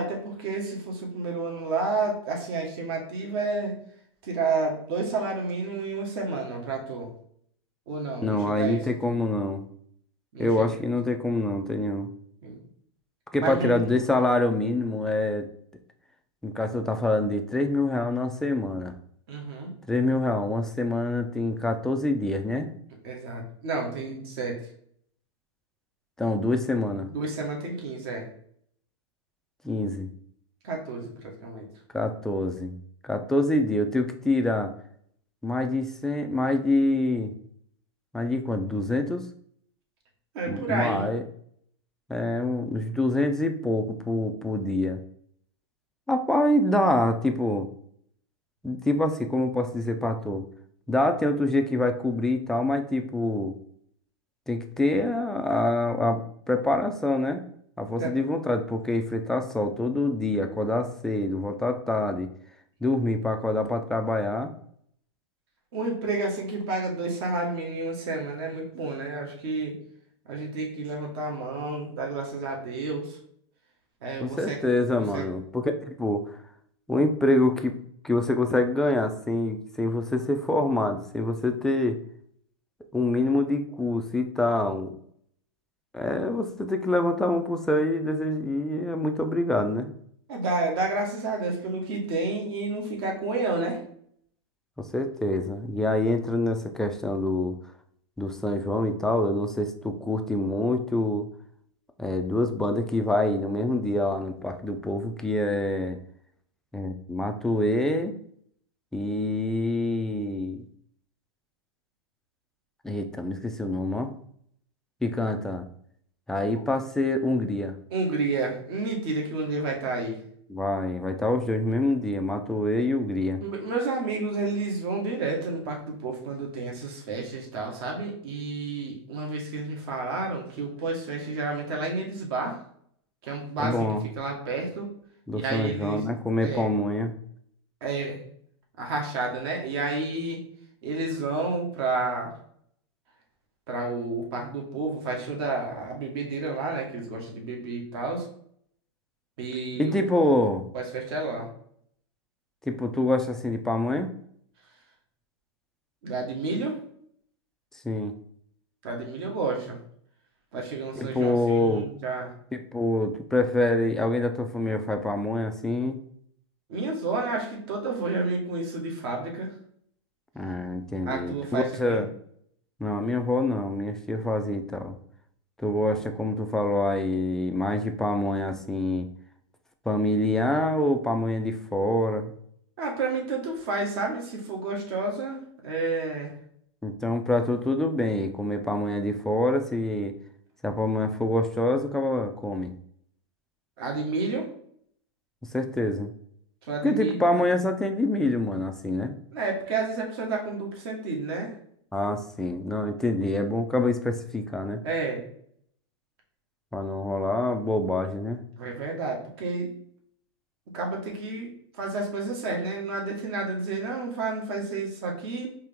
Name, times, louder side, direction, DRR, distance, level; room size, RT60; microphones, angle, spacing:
voice 1, 0.0-3.7 4.2-7.1 7.9-9.2 10.3-10.6 12.4-12.6 13.4-13.9 19.3-19.7 23.0-24.6 27.1-28.3 30.6-31.7 40.3-41.1 58.0-58.1 65.7-69.8 70.3-73.2 74.0-74.6 74.9-75.2 90.3-93.8 117.9-120.2 123.4-132.6 133.2-133.9 134.2-134.9 135.3-136.0 136.4-136.7 137.8-138.2 138.8-140.4 140.8-142.3 143.7-148.3 149.4-150.0 150.7-151.5 156.0-156.8 158.8-159.8 160.5-162.3 166.7-169.5 171.0-172.0 182.8-186.3 193.8-194.5 196.6-197.5 199.3-201.5 204.8-205.2 208.6-209.7 210.7-215.5, right 3 dB, 60° right, 1 dB, 1.5 m, -30 dB
voice 2, 8.2-9.7 10.4-12.1 13.3-15.4 16.4-18.9 19.9-22.7 26.2-27.1 29.6-30.1 31.9-32.8 33.0-34.7 35.4-37.3 38.1-39.2 40.5-41.2 42.1-45.0 46.1-47.7 48.6-50.5 50.9-53.5 54.5-57.4 57.8-62.3 62.8-64.5 74.2-76.4 76.9-77.8 78.0-82.0 82.9-84.9 85.9-89.9 94.8-97.6 98.2-101.3 102.0-106.0 106.7-108.1 108.9-110.6 112.8-114.2 115.0-115.6 116.3-117.7 120.5-123.4 133.6-134.1 135.3-137.1 149.8-150.7 152.6-154.1 157.8-158.1 161.0-161.9 162.5-166.0 170.4-172.1 172.8-175.0 175.6-179.1 179.9-182.3 186.8-190.2 190.6-192.7 195.5-196.1 196.8-199.1 201.9-204.8 206.7-208.4, left 1 dB, 5° left, 5 dB, 0.3 m, -26 dB
4.5 x 2.9 x 3.5 m, 0.65 s
hypercardioid pair, 140°, 15 cm